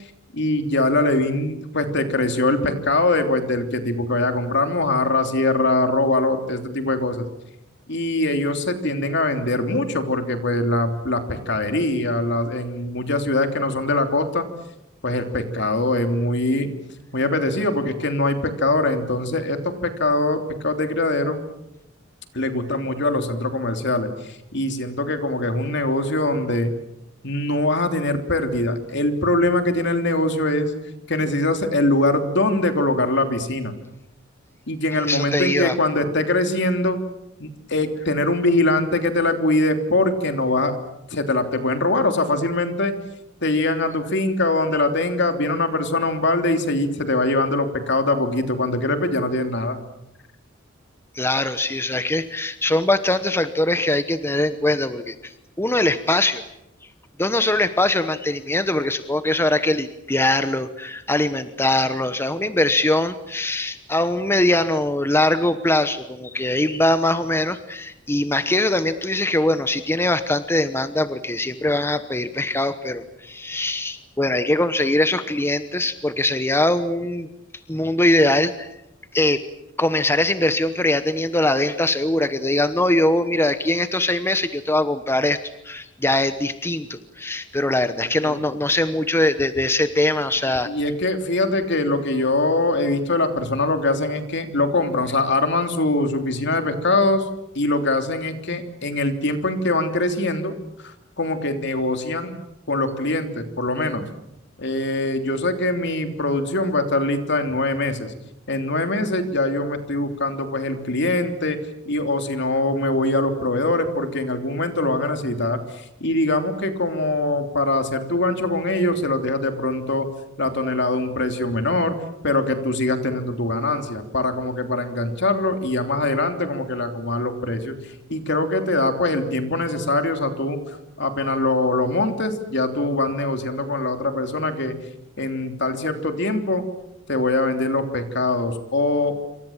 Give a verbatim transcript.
y llevarle a Levin, pues te creció el pescado de, pues, del que tipo que vaya a comprar, mojarra, sierra, róbalo, este tipo de cosas. Y ellos se tienden a vender mucho porque pues la- las pescaderías, las- en muchas ciudades que no son de la costa, pues el pescado es muy, muy apetecido porque es que no hay pescadores. Entonces estos pescados, pescados de criadero les gustan mucho a los centros comerciales y siento que como que es un negocio donde no vas a tener pérdida. El problema que tiene el negocio es que necesitas el lugar donde colocar la piscina y que en el Eso momento te en que iba. cuando esté creciendo, eh, tener un vigilante que te la cuide porque no va, se te la te pueden robar, o sea, fácilmente te llegan a tu finca o donde la tengas, viene una persona a un balde y se, se te va llevando los pescados de a poquito, cuando quieres ver ya no tienes nada. Claro, sí, o sea, es que son bastantes factores que hay que tener en cuenta, porque uno, el espacio. Dos, no solo el espacio, el mantenimiento, porque supongo que eso habrá que limpiarlo, alimentarlo, o sea, es una inversión a un mediano, largo plazo, como que ahí va más o menos. Y más que eso, también tú dices que, bueno, sí tiene bastante demanda, porque siempre van a pedir pescados, pero bueno, hay que conseguir esos clientes, porque sería un mundo ideal eh, comenzar esa inversión, pero ya teniendo la venta segura, que te digan, no, yo, mira, de aquí en estos seis meses yo te voy a comprar esto, ya es distinto. Pero la verdad es que no, no, no sé mucho de, de- de ese tema, o sea, Y es que fíjate que lo que yo he visto de las personas lo que hacen es que lo compran, o sea, arman su, su piscina de pescados y lo que hacen es que en el tiempo en que van creciendo, como que negocian con los clientes, por lo menos. Eh, yo sé que mi producción va a estar lista en nueve meses. En nueve meses ya yo me estoy buscando pues el cliente y o si no me voy a los proveedores porque en algún momento lo van a necesitar. Y digamos que como para hacer tu gancho con ellos, se los dejas de pronto la tonelada a un precio menor, pero que tú sigas teniendo tu ganancia, para como que para engancharlo y ya más adelante como que le acomodan los precios. Y creo que te da pues el tiempo necesario, o sea, tú apenas lo, lo montes, ya tú vas negociando con la otra persona que en tal cierto tiempo te voy a vender los pescados o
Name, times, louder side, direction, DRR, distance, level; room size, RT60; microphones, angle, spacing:
voice 1, 0.3-7.3 7.9-14.5 15.0-16.7 17.1-21.4 22.3-26.7 27.2-30.7 31.1-33.7 34.7-37.0 37.4-40.8 41.1-42.9 43.4-49.8 88.2-88.4 90.6-97.3 97.5-100.5 100.8-102.3 102.7-104.0 104.6-108.1 108.5-111.6 111.8-120.1 120.4-122.0 122.2-127.8 128.1-130.6 131.0-134.8 135.2-136.6 137.1-139.2, left 2 dB, 60° left, 7 dB, 3.3 m, -22 dB
voice 2, 34.9-35.8 51.1-55.3 55.6-56.4 57.2-77.3 77.7-78.7 79.1-79.4 79.8-85.4 85.6-90.7, left 1 dB, 10° left, 11 dB, 1.0 m, -22 dB
27.5 x 25.0 x 7.4 m, 0.86 s
head